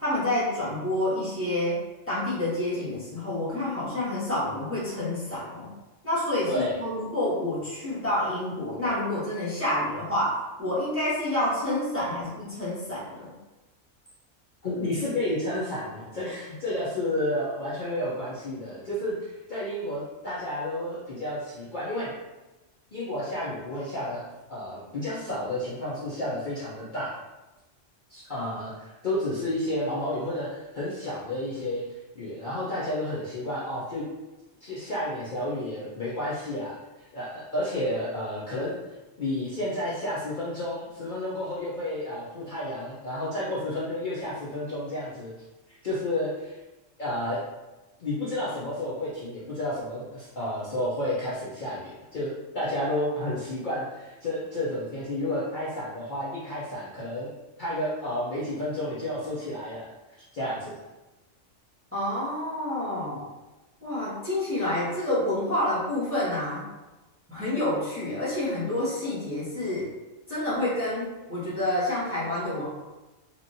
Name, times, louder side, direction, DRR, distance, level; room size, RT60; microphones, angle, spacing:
voice 1, 0.0-5.7 6.0-13.3 61.9-63.2 63.8-66.7 67.3-69.9 70.3-72.7, left 1 dB, 15° right, -10 dB, 0.8 m, -28 dB
voice 2, 6.5-6.8 14.6-19.2 19.5-22.1 22.9-27.1 28.1-31.8 32.2-34.1 34.6-38.8 39.2-45.3 45.7-46.6 47.0-47.4 48.0-57.3 57.6-59.9 60.3-60.8, left 1 dB, 50° left, -9 dB, 0.7 m, -31 dB
3.0 x 2.5 x 2.6 m, 1.1 s
omnidirectional pair, 1.4 m